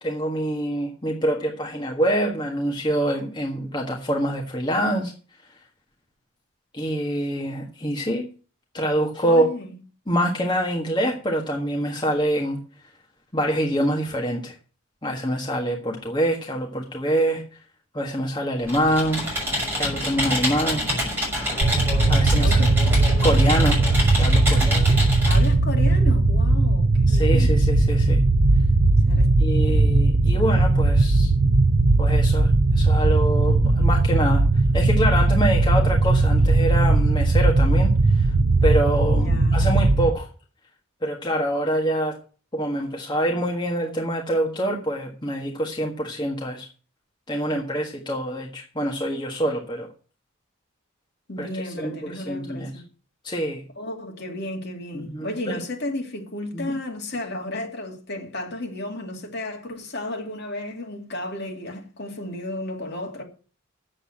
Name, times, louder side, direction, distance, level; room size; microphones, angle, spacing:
voice 1, 0.0-5.1 6.7-8.3 8.7-9.5 10.1-12.6 13.3-14.5 15.0-17.4 17.9-19.3 19.7-20.9 22.1-22.6 23.2-23.8 24.2-25.0 27.1-28.2 29.4-31.3 32.0-38.3 38.6-40.3 41.0-42.2 42.5-46.7 47.3-49.9 51.4-51.5 51.8-52.7 53.2-53.6 54.9-55.6 56.5-56.7, right 1 dB, 20° left, 1.5 m, -25 dB
voice 2, 9.2-9.8 22.4-23.0 25.2-27.6 29.1-29.3 39.1-39.6 51.3-52.8 53.8-63.2, left 1 dB, 50° left, 2.5 m, -33 dB
Computer keyboard, 18.6-25.5, equal, 10° right, 6.4 m, -27 dB
sound 1, 21.6-40.1, right 2 dB, 60° right, 0.7 m, -18 dB
8.3 x 7.8 x 8.6 m
head